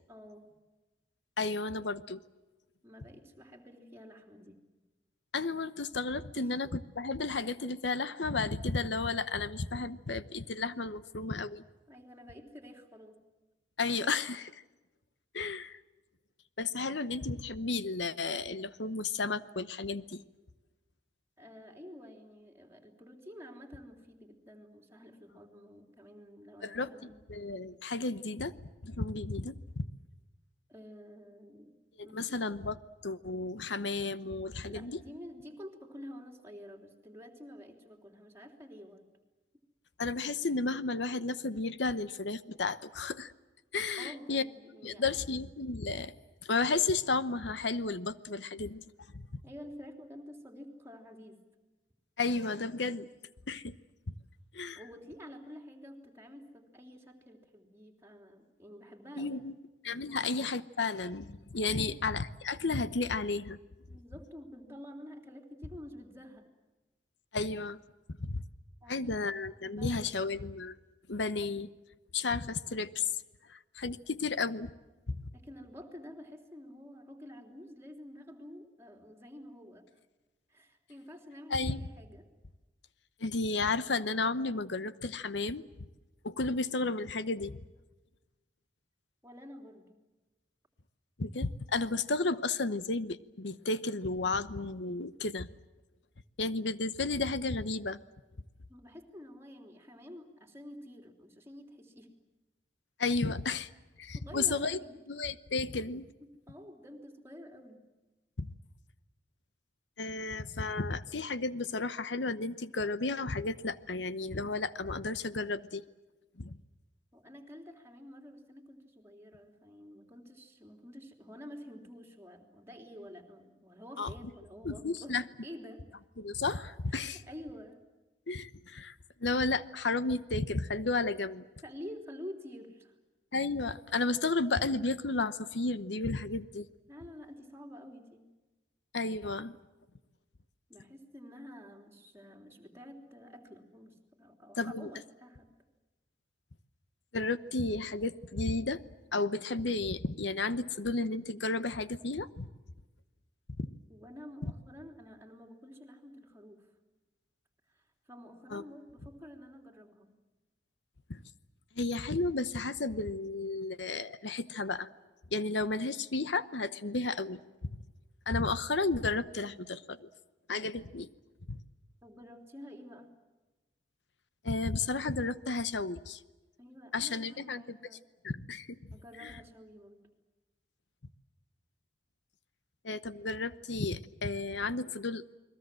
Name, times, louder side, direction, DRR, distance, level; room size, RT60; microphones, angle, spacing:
voice 1, 0.1-0.5 2.8-4.6 6.3-6.5 11.9-13.2 21.4-27.2 30.7-31.7 32.0-32.5 34.6-39.0 44.0-45.1 49.4-51.4 54.7-59.4 59.8-60.2 61.8-62.0 63.9-66.5 68.8-69.1 69.6-70.2 75.3-79.9 80.5-82.2 89.2-90.0 98.7-102.1 104.1-105.0 106.2-107.8 117.1-125.2 125.4-125.8 126.9-127.8 131.6-132.9 136.9-138.2 140.7-145.5 153.9-156.7 157.7-160.1 172.0-173.1 176.6-178.0 178.9-180.0, equal, 15° right, 3 dB, 3.3 m, -49 dB
voice 2, 1.4-2.2 5.3-11.6 13.8-14.6 15.3-15.8 16.6-20.2 26.6-26.9 27.3-28.6 28.8-29.9 32.0-35.0 40.0-43.3 43.7-44.4 44.8-46.1 46.4-48.8 49.1-49.4 52.2-53.1 53.5-53.8 54.1-54.2 54.5-54.8 59.2-59.5 59.8-63.6 67.3-67.8 68.2-68.4 68.9-70.8 71.1-71.7 72.1-73.0 73.5-74.7 75.1-75.3 81.5-81.8 83.2-85.7 86.2-87.6 91.2-95.5 96.4-98.0 103.0-103.7 104.0-104.8 105.1-106.1 108.4-108.5 110.0-115.8 116.4-116.6 124.0-124.1 124.6-125.2 126.2-127.2 128.3-128.9 129.2-131.5 133.3-136.7 138.9-139.6 144.6-144.9 147.1-148.8 149.1-152.5 153.6-153.8 158.5-158.6 161.1-161.2 161.8-164.9 165.3-167.4 168.3-170.1 170.5-171.1 171.5-171.6 174.4-176.2 176.9-177.8 178.2-178.7 179.2-179.3 182.8-185.2, left 3 dB, 80° left, 14 dB, 0.9 m, -33 dB
29.5 x 21.5 x 7.7 m, 1.1 s
head